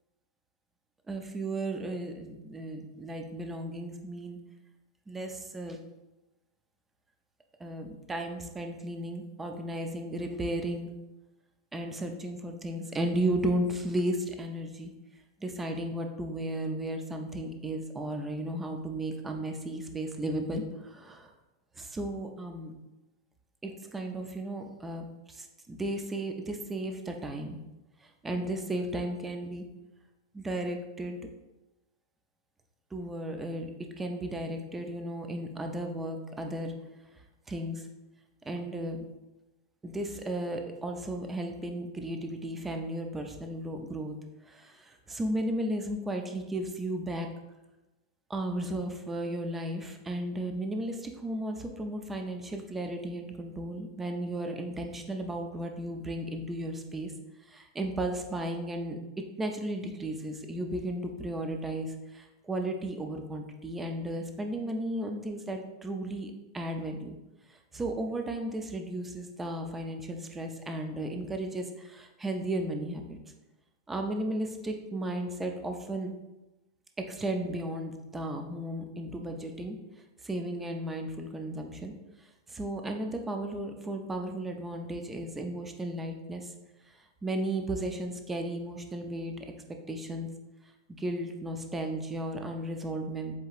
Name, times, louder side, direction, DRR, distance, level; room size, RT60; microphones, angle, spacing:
voice 1, 1.1-4.4 5.1-5.8 7.6-10.9 11.7-14.9 15.4-21.3 21.8-22.7 23.6-27.6 28.0-29.7 30.3-31.2 32.9-33.7 34.0-36.7 37.5-37.9 38.4-39.0 39.8-44.2 44.5-47.3 48.3-57.1 57.5-59.0 59.4-67.1 67.5-73.2 73.9-76.1 77.1-79.8 80.2-81.9 82.5-86.5 87.2-89.5 89.9-90.3 90.9-93.4, right 1 dB, 5° right, 4 dB, 0.3 m, -34 dB
7.7 x 2.8 x 2.4 m, 1.0 s
supercardioid pair, 175°, 2 cm